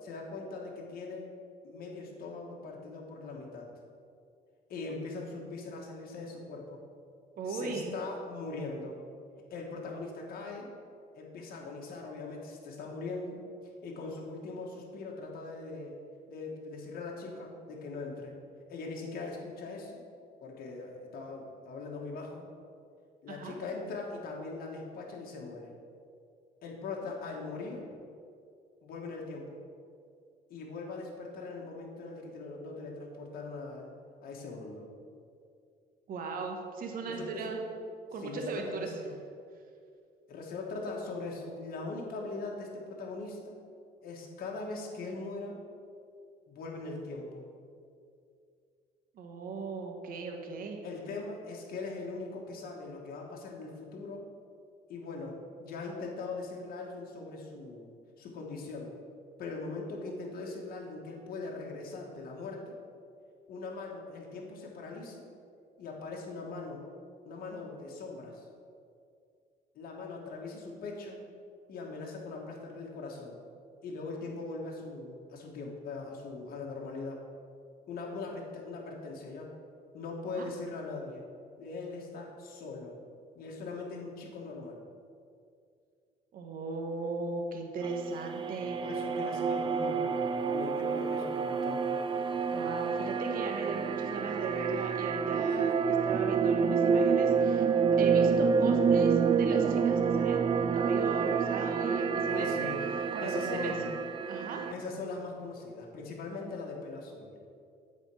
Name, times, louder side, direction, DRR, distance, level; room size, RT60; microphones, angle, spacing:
voice 1, 0.0-1.3 1.6-3.7 4.7-6.8 7.5-9.0 9.5-10.7 11.1-13.4 13.8-16.0 16.3-18.4 18.7-20.0 20.4-22.4 23.2-25.7 26.6-27.9 28.8-29.6 30.5-33.9 34.2-34.8 37.1-37.4 38.2-39.2 40.3-43.6 44.0-45.6 46.5-47.5 50.8-54.3 54.9-57.9 58.2-58.9 59.4-62.8 63.5-65.2 65.8-66.8 67.2-68.5 69.7-71.2 71.7-73.3 73.8-77.2 77.9-79.5 79.9-81.2 81.6-83.0 83.3-84.8 88.6-92.0 95.6-95.7 102.3-102.8 103.2-103.9 104.7-107.4, left 3 dB, 60° left, -1 dB, 1.5 m, -41 dB
voice 2, 7.4-7.9 23.3-23.5 36.1-37.6 38.1-38.9 49.1-50.8 80.3-80.4 86.3-88.8 92.5-97.7 98.0-102.7 103.1-103.7 104.3-104.7, right 4 dB, 60° right, 2 dB, 1.1 m, -37 dB
sound 1, 87.8-104.7, right 6 dB, 30° right, 0.4 m, -28 dB
8.1 x 4.4 x 6.1 m, 2.3 s
cardioid pair, 110°, 17 cm